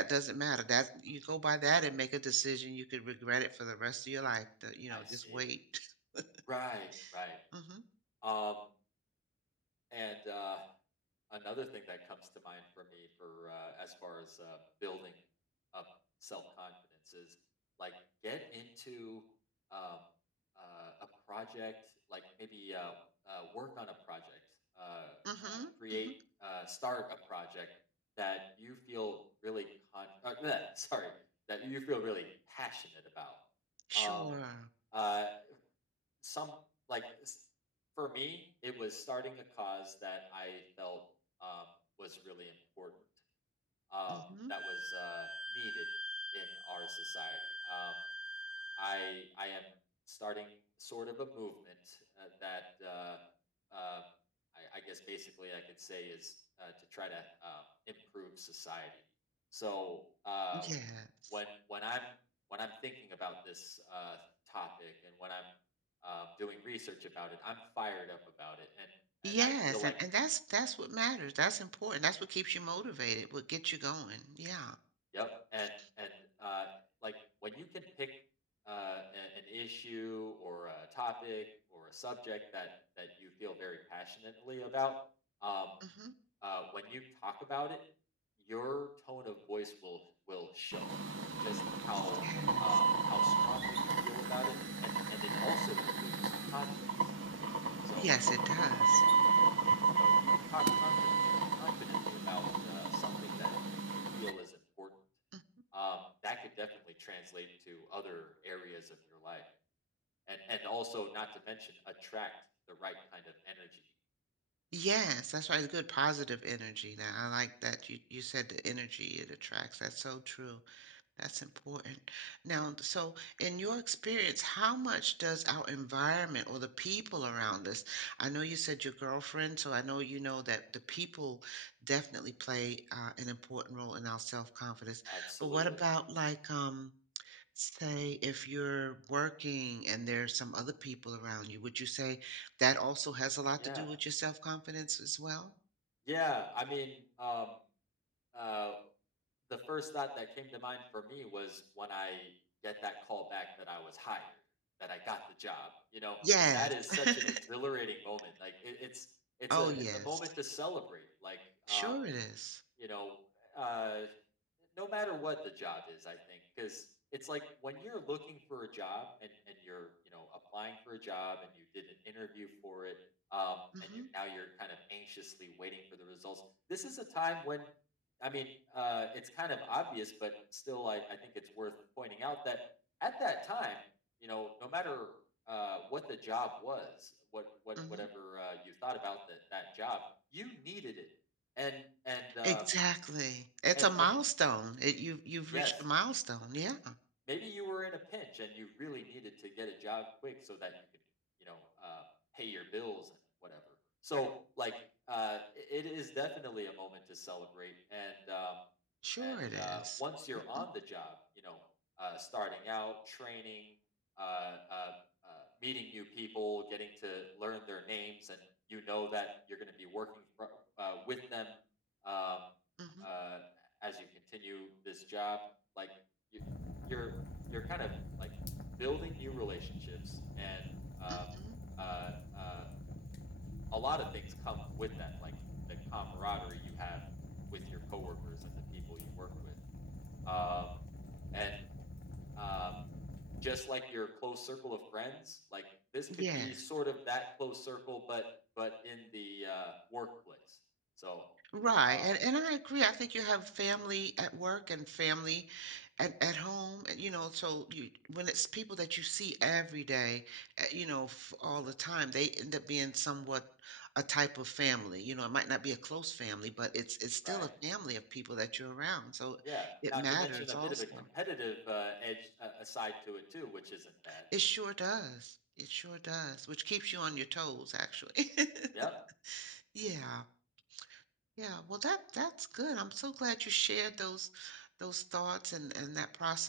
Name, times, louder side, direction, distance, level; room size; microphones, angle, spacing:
voice 1, 0.0-5.9 6.1-6.2 6.9-7.1 7.5-7.8 25.2-26.1 33.9-34.6 44.1-44.5 60.6-61.0 69.2-74.7 86.0-86.1 92.2-92.6 95.3-95.5 98.0-99.0 105.3-105.4 114.7-130.6 130.9-136.9 137.2-145.5 156.2-157.4 159.5-160.2 161.7-162.6 173.9-174.1 187.8-188.1 192.4-196.9 209.0-210.0 210.6-210.7 222.8-223.1 231.1-231.6 246.1-246.6 251.5-271.0 274.1-278.7 279.3-280.2 280.7-281.0 281.4-286.4, right 5 dB, 70° right, 0.9 m, -36 dB
voice 2, 4.9-5.4 6.5-7.4 8.2-8.6 9.9-10.7 11.3-12.2 12.4-15.1 15.7-15.8 16.2-16.7 17.1-17.3 17.8-17.9 18.2-19.2 19.7-20.0 20.6-20.9 21.3-21.7 22.1-22.2 22.5-23.0 23.3-24.4 24.8-25.2 25.4-26.1 26.4-27.7 28.2-29.7 29.9-31.1 31.5-33.4 33.9-34.3 34.9-35.6 36.2-36.5 36.9-37.4 38.0-41.0 41.4-41.7 42.0-42.9 43.9-44.2 44.5-45.8 46.3-47.4 47.6-48.0 48.8-49.7 50.1-50.5 50.8-53.2 53.7-54.0 54.5-58.9 59.5-60.7 61.3-62.1 62.5-64.2 64.5-65.4 66.0-68.9 69.2-69.9 75.1-76.7 77.0-77.1 77.4-78.1 78.7-82.7 83.0-85.0 85.4-85.7 86.4-87.8 88.5-90.0 90.3-90.9 91.4-92.2 92.6-96.7 97.0-97.1 97.8-98.1 99.9-101.3 101.6-103.5 103.9-104.9 105.7-109.4 110.3-112.3 112.7-113.7 135.1-135.8 143.6-143.9 146.1-147.6 148.3-148.8 149.5-152.3 152.6-154.3 154.8-156.2 156.5-157.2 157.5-159.1 159.4-159.7 160.1-161.4 161.7-161.9 162.8-164.1 164.8-166.9 167.1-173.0 173.3-176.4 176.7-177.7 178.2-182.6 183.0-183.8 184.2-185.1 185.5-190.0 190.3-191.1 191.6-192.6 193.8-193.9 195.5-195.8 197.3-200.7 201.4-202.0 202.3-203.2 203.4-203.6 204.0-204.3 204.6-204.7 205.1-208.6 209.2-211.1 211.4-211.6 212.0-213.7 214.2-214.9 215.2-218.4 218.7-221.6 222.0-222.4 223.0-223.5 223.8-224.1 224.3-225.4 225.8-225.9 226.9-227.1 227.5-227.9 228.2-228.3 228.8-230.6 231.0-231.3 231.8-232.7 233.7-235.3 235.9-237.0 237.5-239.5 240.3-240.7 241.3-241.6 242.4-242.8 243.4-245.6 245.9-248.3 248.6-250.6 251.0-251.2 251.8-252.1 267.2-267.5 269.4-274.2 278.8-278.9, left 2 dB, 15° left, 5.3 m, -43 dB
Wind instrument woodwind instrument, 44.5-49.2, equal, 5° right, 1.0 m, -43 dB
sound 1, 90.7-104.3, right 5 dB, 90° right, 2.3 m, -32 dB
Fire, 226.4-243.6, left 1 dB, 50° left, 1.4 m, -46 dB
29.0 x 15.5 x 3.2 m
head